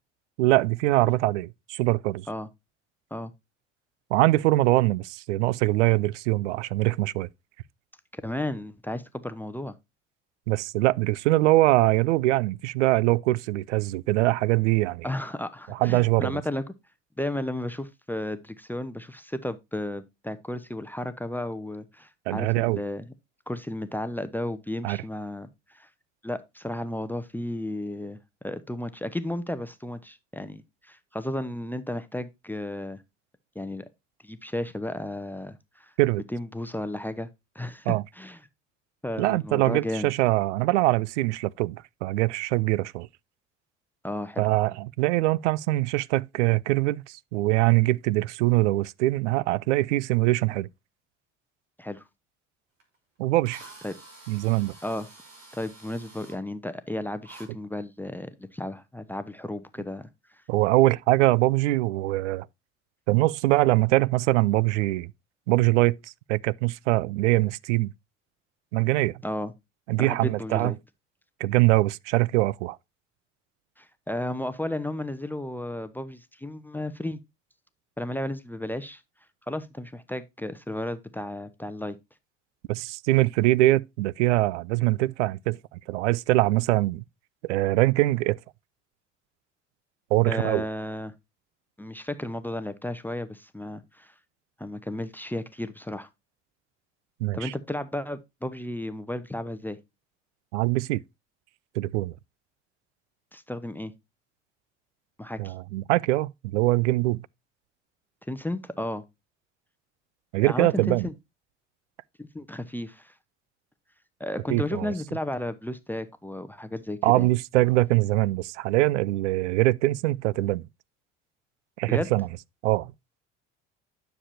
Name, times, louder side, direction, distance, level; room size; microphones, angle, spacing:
voice 1, 0.4-2.3 4.1-7.3 10.5-15.1 15.7-16.4 22.3-22.8 24.8-25.0 36.0-36.2 37.9-38.0 39.2-43.1 44.4-50.7 53.2-53.6 54.3-54.7 60.5-62.5 63.1-65.1 65.5-67.9 68.7-69.2 69.9-70.7 71.4-72.8 82.7-85.6 85.9-87.0 87.5-88.4 90.1-90.6 97.2-97.5 100.5-101.0 101.8-102.1 105.4-107.3 110.3-111.1 114.5-114.9 117.0-120.6 121.8-122.3 122.6-122.9, right 19 dB, 70° right, 0.5 m, -23 dB
voice 2, 8.1-9.7 15.0-16.6 17.2-23.1 23.5-25.9 26.2-28.2 28.4-33.0 33.5-33.9 34.2-35.9 36.3-37.3 37.5-38.4 39.0-40.1 44.0-44.5 51.8-52.0 53.8-54.0 54.8-55.1 55.5-60.4 69.2-69.5 70.0-70.8 73.8-77.2 78.0-79.0 79.5-82.0 90.3-91.1 91.8-94.1 94.6-96.1 97.3-99.8 103.3-103.9 105.2-105.5 108.3-109.0 110.4-111.1 112.2-113.1 114.2-117.3 121.9-122.1, left 1 dB, 5° left, 0.8 m, -33 dB
Drill, 52.8-52.9 53.4-56.4 57.2-57.5, right 2 dB, 90° right, 1.9 m, -48 dB
9.8 x 6.8 x 2.7 m
figure-of-eight pair, 60°, 37 cm